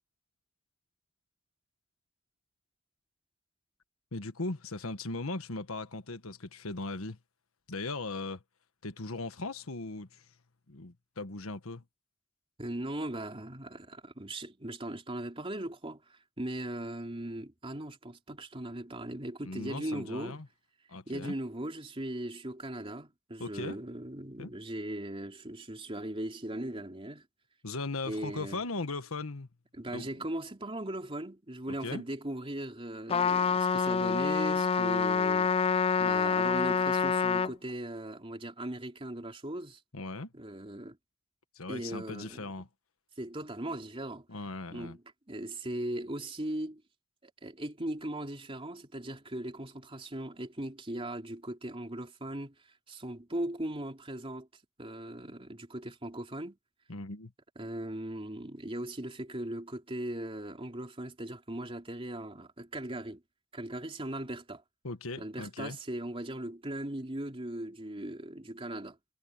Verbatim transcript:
Mais du coup, ça fait un petit moment que tu m'as pas raconté, toi, ce que tu fais dans la vie. D'ailleurs, euh, t'es toujours en France ou tu ou t'as bougé un peu? Euh, Non, bah, euh, je, bah, je t'en je t'en avais parlé, je crois. Mais, euh, ah non, je pense pas que je t'en avais parlé. Bah écoute, il y a Non, du ça me dit nouveau. rien. Ok. Il y a du nouveau. Je suis, je suis au Canada. Ok. Je, Ok. j'ai, je, je suis arrivé ici l'année dernière. Zone euh, Et, euh, francophone ou anglophone? bah, j'ai Donc, commencé par l'anglophone. Je voulais en fait ok. découvrir, euh, ce que ça donnait, ce que, bah, avoir une impression sur le côté, euh, on va dire, américain de la chose. Ouais. Euh, C'est vrai que et, c'est un peu euh, différent. C'est totalement différent. Ouais, ouais. Donc, euh, c'est aussi euh, ethniquement différent, c'est-à-dire que les concentrations ethniques qu'il y a du côté anglophone sont beaucoup moins présentes euh, du côté francophone. Mhm. Euh, il y a aussi le fait que le côté euh, anglophone, c'est-à-dire que moi j'ai atterri à, à Calgary. Calgary, c'est en Alberta. Ok. Ok. L'Alberta, c'est, on va dire, le plein milieu du, du, du Canada.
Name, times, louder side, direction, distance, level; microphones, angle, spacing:
voice 1, 4.1-7.2 7.7-8.4 8.8-10.4 10.7-11.8 19.4-20.5 20.9-21.3 23.4-23.8 24.4-24.5 27.6-29.5 29.9-30.1 31.7-32.0 39.9-40.3 41.5-42.7 44.3-45.0 56.9-57.3 64.8-65.8, left 3 dB, 80° left, 1.4 m, -38 dB
voice 2, 12.6-20.4 21.1-27.2 28.0-28.6 29.8-39.8 40.3-41.0 41.7-42.5 43.2-44.3 44.7-45.0 45.3-46.8 47.2-52.5 52.9-54.5 54.8-56.6 57.6-63.2 63.5-64.6 65.2-69.0, right 1 dB, 25° right, 3.0 m, -39 dB
Trumpet, 33.1-37.5, left 5 dB, 25° left, 0.3 m, -27 dB
head